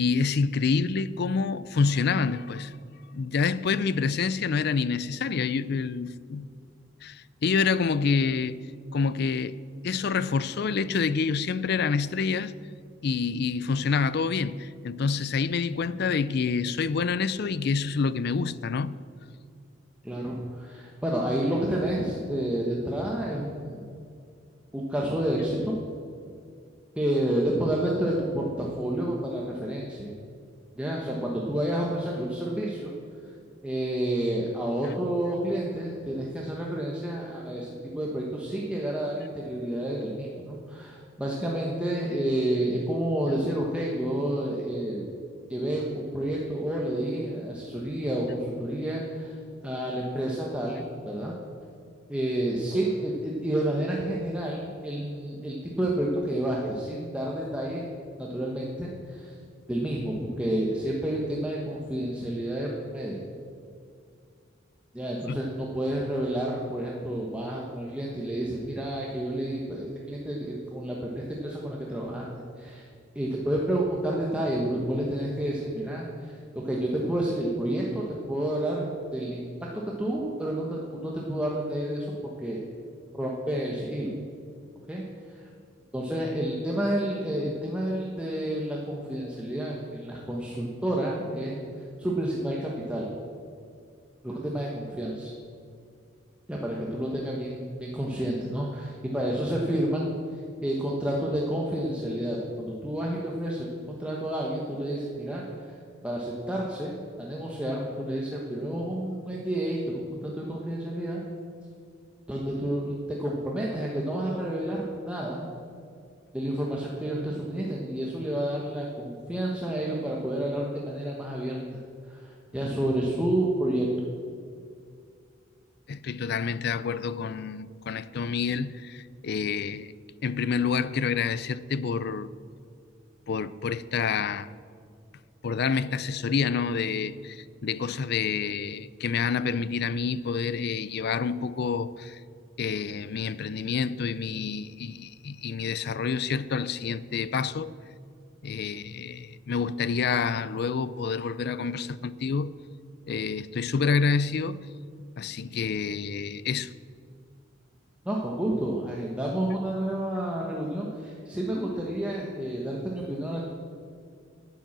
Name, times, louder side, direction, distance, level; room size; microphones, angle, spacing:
voice 1, 0.0-2.8 3.1-6.5 7.0-8.6 8.9-9.6 9.8-12.5 13.0-19.0 65.3-65.4 125.9-129.9 130.2-132.3 133.3-134.5 135.4-142.2 142.6-147.7 148.4-152.5 153.1-154.6 155.2-156.7, left 5 dB, 60° left, 0.4 m, -28 dB
voice 2, 20.0-23.9 24.7-25.7 27.0-30.1 30.8-32.9 33.6-45.1 45.5-49.4 49.6-51.3 52.1-57.9 58.2-59.3 59.7-63.2 64.9-72.9 73.1-76.4 76.6-78.0 78.3-79.5 80.0-82.1 82.4-82.6 83.1-84.1 84.9-85.0 85.9-91.6 92.0-93.1 94.2-95.3 96.5-100.1 100.6-105.4 106.0-106.9 107.2-111.2 112.3-115.4 116.3-121.8 122.1-123.9 158.0-163.4, right 1 dB, 5° right, 1.2 m, -30 dB
10.0 x 9.4 x 7.4 m
head